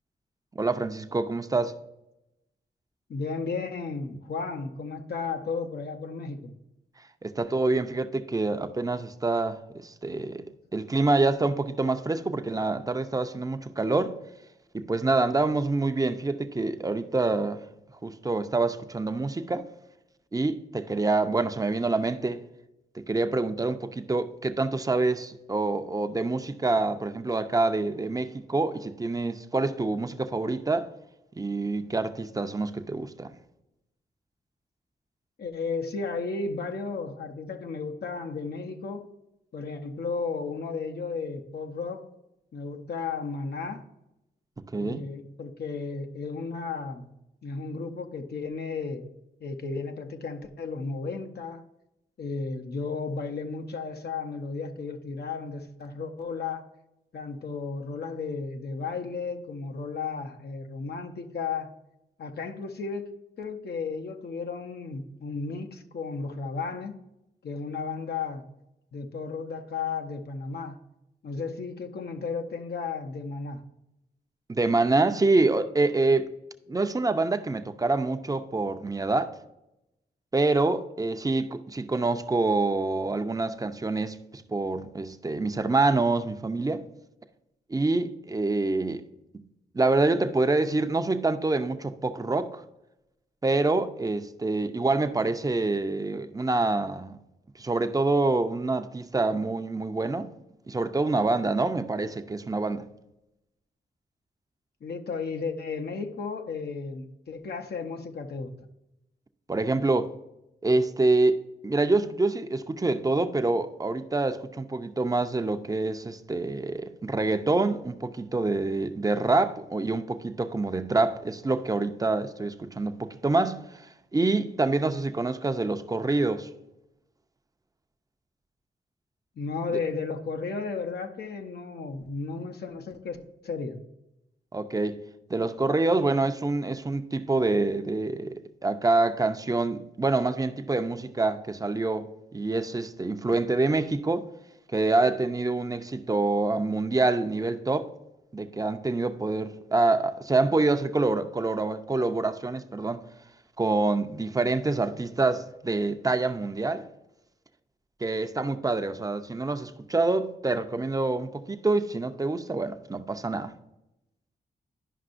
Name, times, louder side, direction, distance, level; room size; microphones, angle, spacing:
voice 1, 0.6-1.7 7.2-10.4 10.7-14.2 14.7-17.6 18.0-19.6 20.3-22.4 22.9-30.9 31.4-33.3 44.7-45.1 74.5-76.3 76.7-79.3 80.3-84.2 84.5-86.8 87.7-89.0 89.7-92.6 93.4-97.2 97.6-100.3 100.7-102.8 109.5-110.1 110.6-123.6 124.1-126.5 134.5-135.0 135.3-138.3 138.6-142.1 142.3-144.3 144.7-147.9 148.3-153.0 153.6-156.8 158.0-163.5, right 3 dB, 20° right, 0.6 m, -26 dB
voice 2, 3.1-6.5 35.4-39.1 39.5-42.1 42.5-43.8 44.8-47.1 47.4-49.1 49.4-51.6 52.2-56.6 57.1-61.7 62.2-63.1 63.4-66.9 67.4-68.4 68.9-70.8 71.2-73.6 104.8-108.5 129.4-133.8, left 4 dB, 70° left, 0.7 m, -34 dB
11.0 x 5.3 x 2.5 m
cardioid pair, 55°, 18 cm